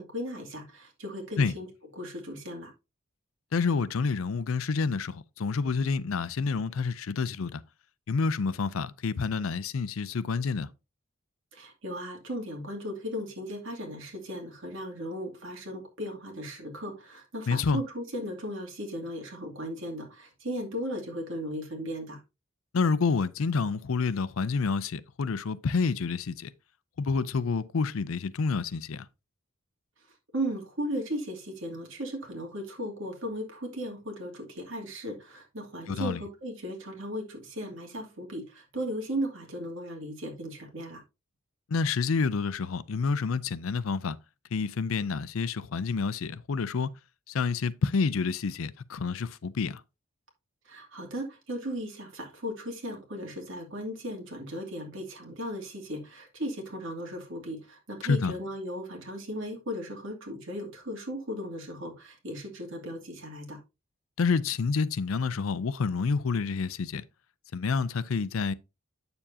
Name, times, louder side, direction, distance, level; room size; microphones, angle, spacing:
voice 1, 0.0-1.7 2.0-2.7 11.5-22.2 30.3-41.0 50.6-63.6, equal, 65° right, 2.6 m, -36 dB
voice 2, 3.5-7.6 8.1-10.7 17.5-17.8 22.7-26.5 27.0-29.1 35.9-36.2 41.7-44.2 44.5-46.9 47.3-49.8 58.0-58.3 64.2-67.0 67.5-68.5, left 4 dB, 75° left, 0.5 m, -28 dB
8.7 x 7.0 x 2.7 m
head